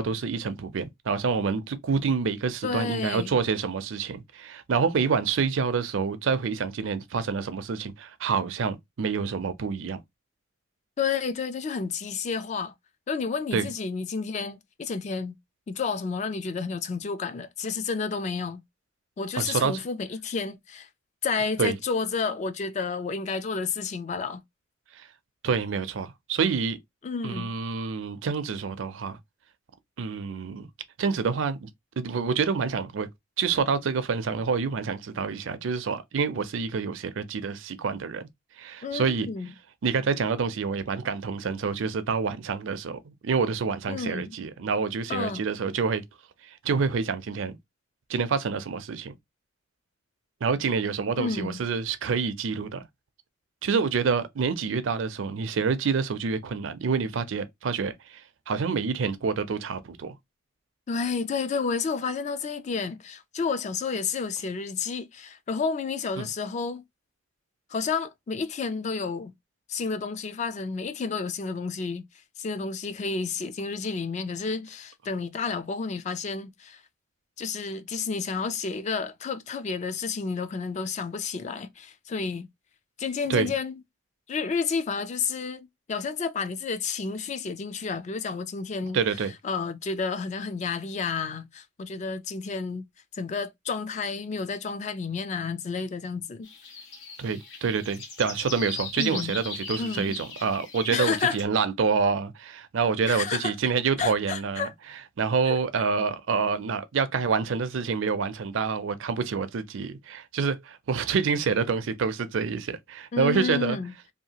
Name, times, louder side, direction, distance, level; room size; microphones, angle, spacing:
voice 1, 0.0-10.0 13.5-13.7 19.3-19.8 21.6-21.7 25.0-25.1 25.4-26.8 27.2-29.2 30.0-30.7 31.0-31.7 32.0-33.1 33.4-38.3 38.6-39.3 39.8-46.0 46.6-47.6 48.1-49.1 50.4-52.8 53.6-58.2 58.5-60.2 66.2-66.3 83.3-83.5 88.9-89.3 97.2-104.7 105.2-113.8, right 5 dB, 80° right, 0.4 m, -27 dB
voice 2, 2.6-3.3 11.0-12.7 13.1-15.4 15.7-18.6 19.2-20.9 21.2-24.4 27.0-27.5 38.8-39.5 43.9-44.4 45.1-45.4 51.2-51.6 60.9-66.8 67.7-69.3 69.7-72.1 72.4-76.8 77.4-82.5 83.0-83.8 84.3-89.0 89.4-92.9 93.1-96.5 99.0-99.4 99.8-100.2 100.9-101.4 103.1-103.5 104.0-104.7 105.5-105.6 113.1-113.9, left 5 dB, 35° left, 0.3 m, -30 dB
sound 1, 96.4-101.5, left 4 dB, 70° left, 0.9 m, -39 dB
2.8 x 2.3 x 2.7 m
head